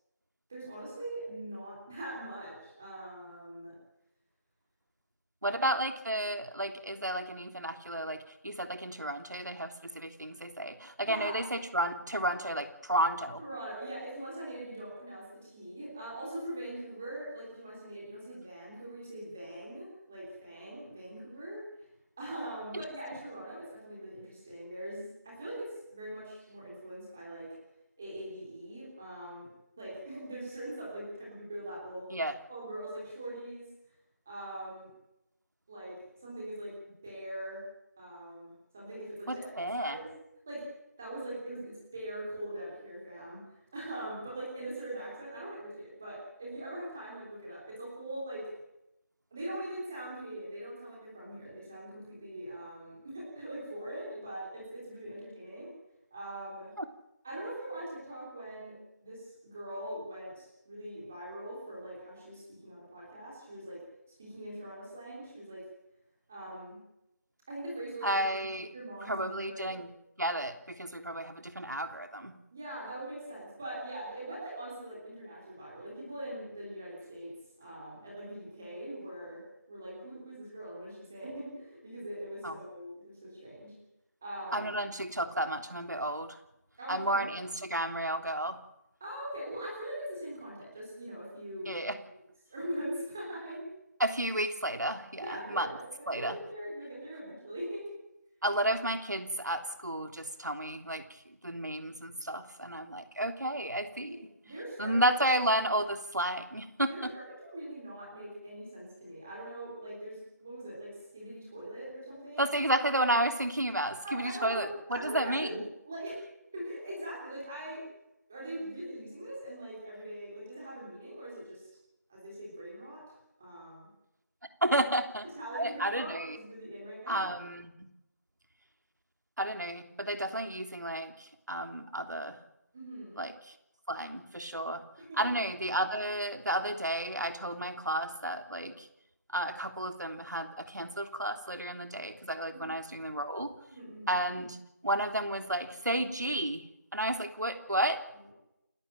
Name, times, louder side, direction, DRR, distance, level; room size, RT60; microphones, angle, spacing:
voice 1, 0.5-3.7 5.4-5.6 11.0-11.4 13.4-21.6 22.2-27.5 28.0-29.5 29.8-32.1 32.5-33.7 34.3-34.9 35.7-37.6 38.0-39.5 39.7-40.1 40.5-40.7 41.0-43.4 43.7-48.5 49.3-55.7 56.1-56.7 57.2-58.8 59.0-63.8 64.2-65.6 66.3-66.8 67.5-68.5 68.7-69.6 72.5-77.3 77.6-79.4 79.7-83.7 84.2-84.7 86.8-87.3 89.0-91.7 92.5-93.7 95.2-97.9 103.9-104.2 104.4-105.0 106.9-112.5 114.0-116.2 116.5-117.8 118.3-121.7 122.1-123.0 123.4-123.9 124.7-124.8 125.3-127.2 132.7-133.2 135.1-135.2 142.5-142.7 143.7-144.1, right 1 dB, 5° right, -6 dB, 3.4 m, -42 dB
voice 2, 5.4-13.4 32.1-32.3 39.3-40.0 56.8-56.9 68.0-68.7 69.1-69.9 70.2-72.4 82.4-82.5 84.5-86.4 86.9-88.6 91.7-92.0 94.0-95.7 96.1-96.4 98.4-104.2 104.8-107.1 112.4-115.5 124.6-125.2 125.5-126.4 127.1-127.9 129.4-132.4 133.2-133.5 133.9-134.8 135.1-138.9 139.3-143.5 144.1-144.6 144.8-146.7 146.9-148.0, right 1 dB, 75° right, 7 dB, 3.2 m, -32 dB
29.0 x 12.0 x 9.0 m, 0.87 s
figure-of-eight pair, 180°, 10 cm